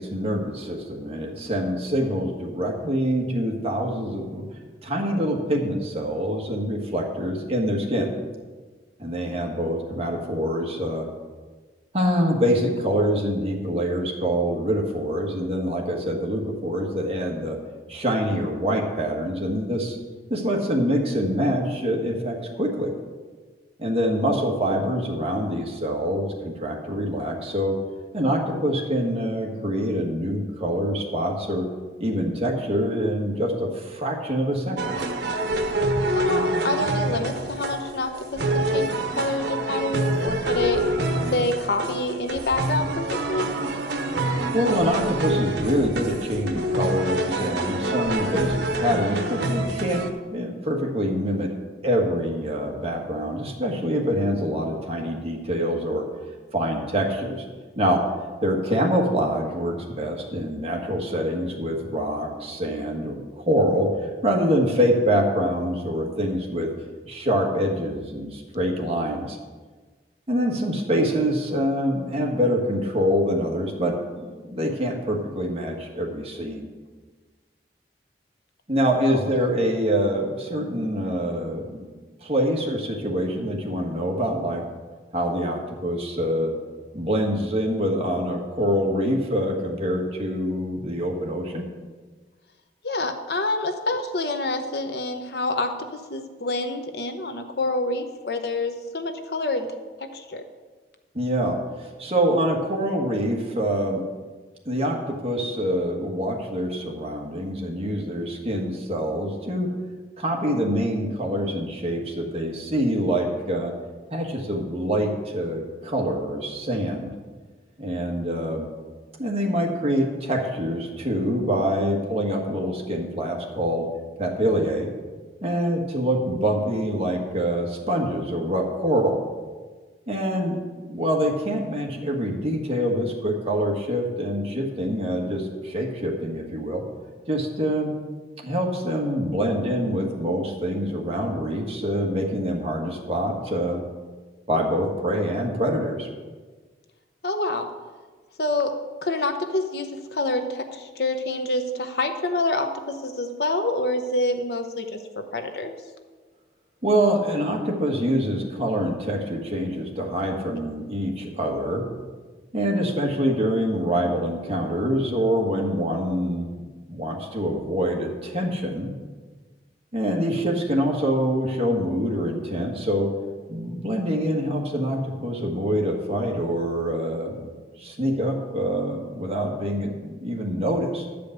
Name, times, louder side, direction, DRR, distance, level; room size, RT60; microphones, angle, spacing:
voice 1, 0.0-4.4 4.8-8.1 9.0-11.1 11.9-17.6 17.9-20.0 20.3-22.9 23.8-27.8 28.1-31.7 32.0-34.9 44.5-50.0 50.3-51.5 51.8-56.0 56.5-57.4 57.7-58.0 58.4-63.9 64.2-66.7 67.0-69.4 70.3-76.7 78.7-81.9 82.2-84.6 85.1-86.6 86.9-91.6 101.1-104.0 104.6-109.7 110.2-113.7 114.1-117.1 117.8-118.7 119.2-123.9 124.2-124.9 125.4-129.2 130.1-136.8 137.3-137.9 138.4-143.8 144.5-146.1 156.8-161.8 162.5-168.9 169.9-173.1 173.5-177.5 177.7-181.0, equal, 35° right, 0 dB, 1.5 m, -25 dB
sound 1, 34.8-50.1, right 1 dB, 80° right, 1.0 m, -26 dB
voice 2, 36.1-40.8 41.3-43.5 79.1-79.3 92.8-99.7 100.0-100.4 147.2-147.7 148.4-148.7 149.0-154.9 155.3-155.7, left 2 dB, 65° left, 6 dB, 0.9 m, -27 dB
11.0 x 5.1 x 8.0 m, 1.4 s
head